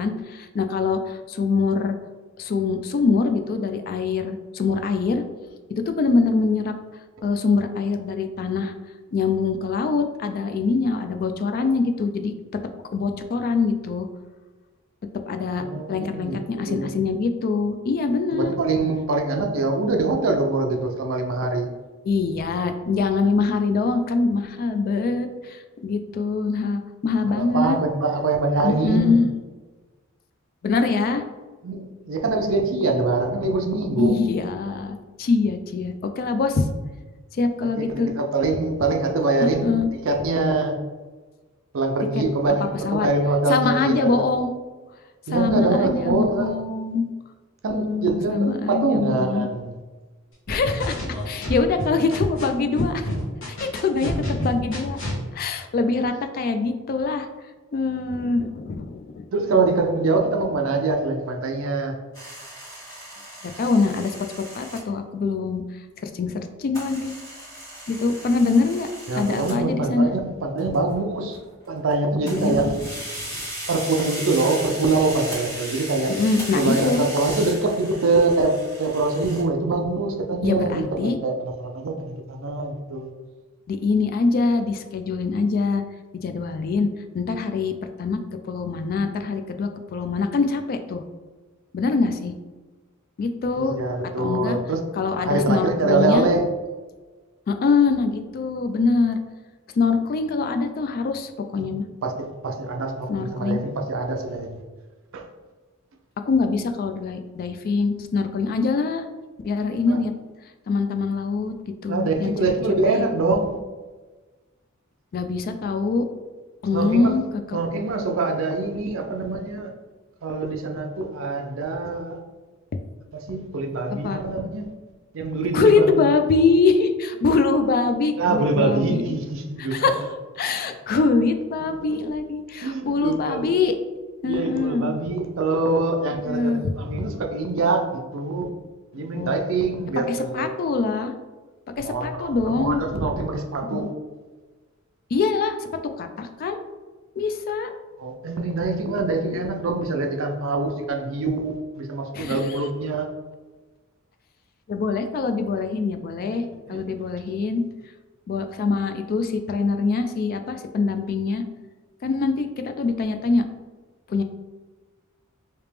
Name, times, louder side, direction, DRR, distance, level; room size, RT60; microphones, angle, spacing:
voice 1, 0.0-1.9 2.4-5.2 5.7-6.7 7.2-8.7 9.1-12.3 12.9-14.1 15.2-15.6 15.9-18.5 22.0-27.8 28.6-29.3 30.6-31.2 34.0-36.7 37.3-38.1 39.4-39.9 42.2-42.3 42.8-43.1 43.5-44.5 45.3-47.1 47.7-49.5 50.5-53.1 53.5-55.0 55.3-57.3 57.7-59.3 63.6-64.2 64.5-65.6 66.0-67.1 67.9-68.9 69.1-70.1 72.3-72.7 76.1-77.0 80.4-81.2 83.7-85.8 86.1-86.9 87.1-88.2 88.5-91.0 91.7-92.3 93.2-93.8 94.2-94.6 95.0-96.3 97.5-99.2 99.8-101.8 103.1-103.6 106.3-109.1 109.4-110.1 110.7-111.6 111.8-112.3 112.9-113.0 115.1-116.1 116.6-117.6 123.9-124.2 125.5-129.0 129.6-130.0 130.4-133.8 134.2-134.9 136.1-136.7 139.1-139.4 140.1-141.1 141.8-142.8 143.7-143.8 145.1-145.7 146.0-146.6 147.2-147.7 148.8-149.5 152.1-152.6 154.7-156.4 156.7-157.6 158.3-161.4 162.0-163.5 164.1-164.2, left 4 dB, 45° left, 7 dB, 0.3 m, -23 dB
voice 2, 15.6-17.0 18.3-21.7 27.2-29.2 31.6-34.2 37.8-39.7 40.0-40.8 41.7-44.2 45.3-46.5 47.6-49.7 54.0-54.1 59.3-62.0 69.1-71.4 71.7-72.9 73.2-76.1 76.5-83.1 93.5-94.8 95.2-96.4 102.0-104.6 105.1-105.3 109.9-110.0 111.9-113.6 116.7-117.2 117.5-119.7 120.2-122.2 123.1-124.7 125.1-126.0 128.2-129.8 131.9-132.0 132.6-133.5 134.2-138.5 138.9-140.5 141.8-143.9 148.0-153.1 156.7-156.8, right 3 dB, 70° right, 3 dB, 0.5 m, -24 dB
sound 1, 50.5-52.4 52.8-55.2, equal, 65° left, 1.3 m, -29 dB
sound 2, 62.1-64.8 66.7-69.6 70.6-71.0 71.3-71.9 72.3-79.4, right 1 dB, 15° left, 1.4 m, -37 dB
3.3 x 2.9 x 3.3 m, 1.3 s
head